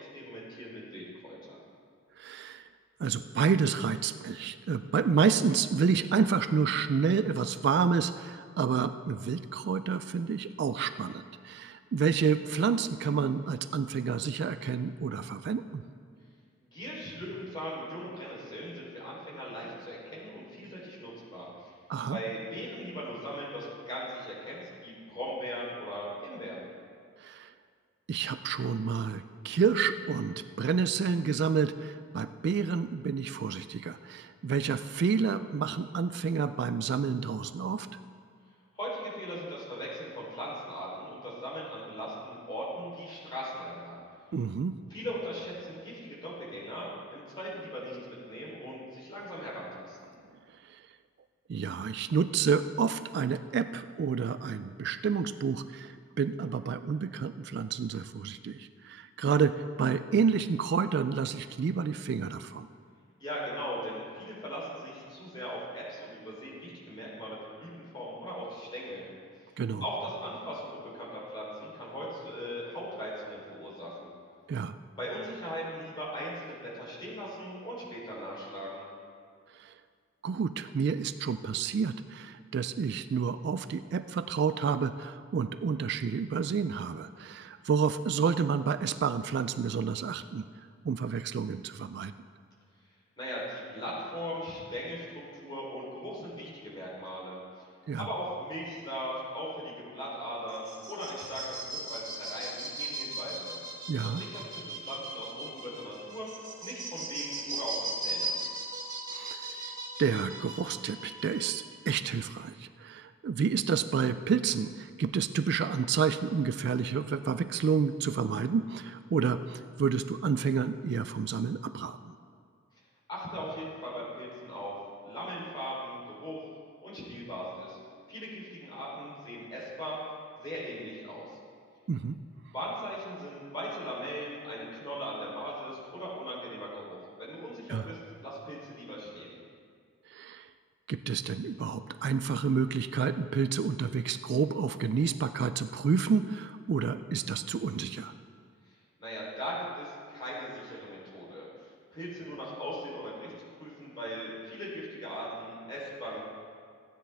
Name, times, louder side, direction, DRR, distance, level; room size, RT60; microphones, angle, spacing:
voice 1, 0.1-1.6 16.6-21.7 22.1-26.6 38.7-44.0 44.9-50.1 63.2-69.0 69.8-74.1 75.0-78.9 93.2-97.7 98.0-103.6 104.0-106.3 106.6-108.4 123.1-124.8 125.0-126.4 126.8-127.8 128.1-130.0 130.4-131.3 132.5-139.3 149.0-151.5 151.9-156.2, equal, 25° left, -5 dB, 3.4 m, -39 dB
voice 2, 2.2-2.7 3.0-15.8 21.9-22.2 27.2-27.5 28.1-37.9 44.3-44.8 50.6-50.8 51.5-62.7 69.6-69.8 74.5-74.8 79.5-79.7 80.2-90.4 90.8-92.1 97.9-98.1 103.9-104.3 109.1-122.1 131.9-132.2 137.7-137.9 140.1-140.5 140.9-148.1, right 6 dB, 60° right, 12 dB, 0.3 m, -29 dB
sound 1, 100.5-111.8, right 2 dB, 20° right, 1.6 m, -38 dB
15.0 x 9.7 x 3.4 m, 2.1 s
head